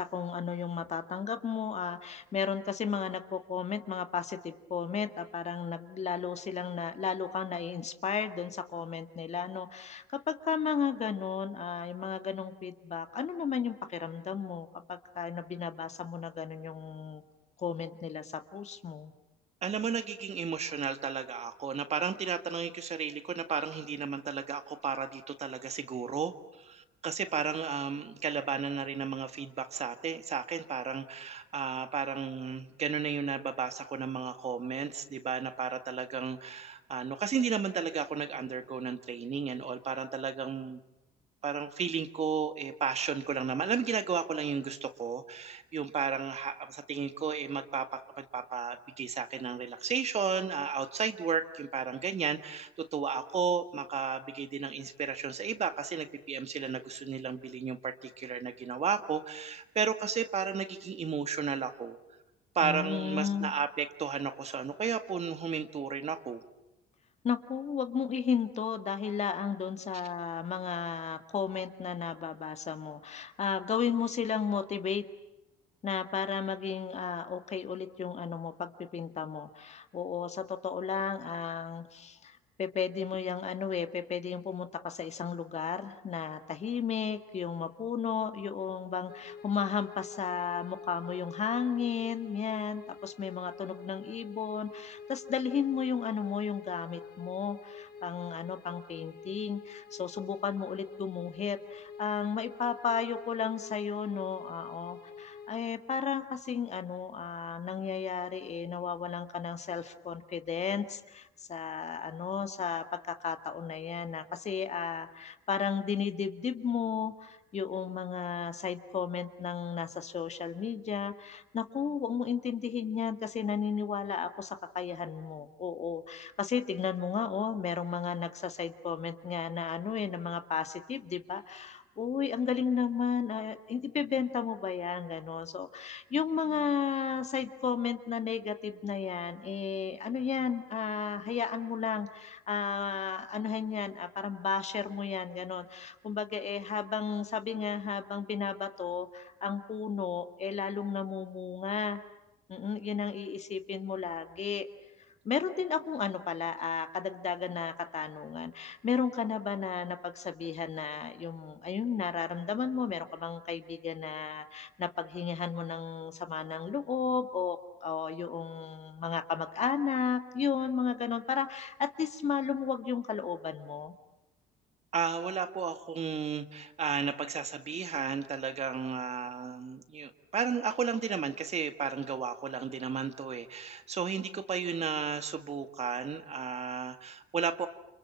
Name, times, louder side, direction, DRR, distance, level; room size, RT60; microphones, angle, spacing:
voice 1, 0.0-17.2 17.6-19.1 62.6-63.5 67.2-75.0 75.8-152.0 152.5-154.7 155.3-173.9, left 7 dB, 40° left, 9 dB, 1.9 m, -34 dB
voice 2, 19.6-40.8 41.4-62.0 62.6-66.4 174.9-187.7, right 6 dB, 40° right, 10 dB, 1.9 m, -33 dB
sound 1, 89.1-105.6, left 6 dB, 75° left, 4.0 m, -48 dB
29.5 x 26.5 x 7.5 m, 0.93 s
cardioid pair, 110°, 17 cm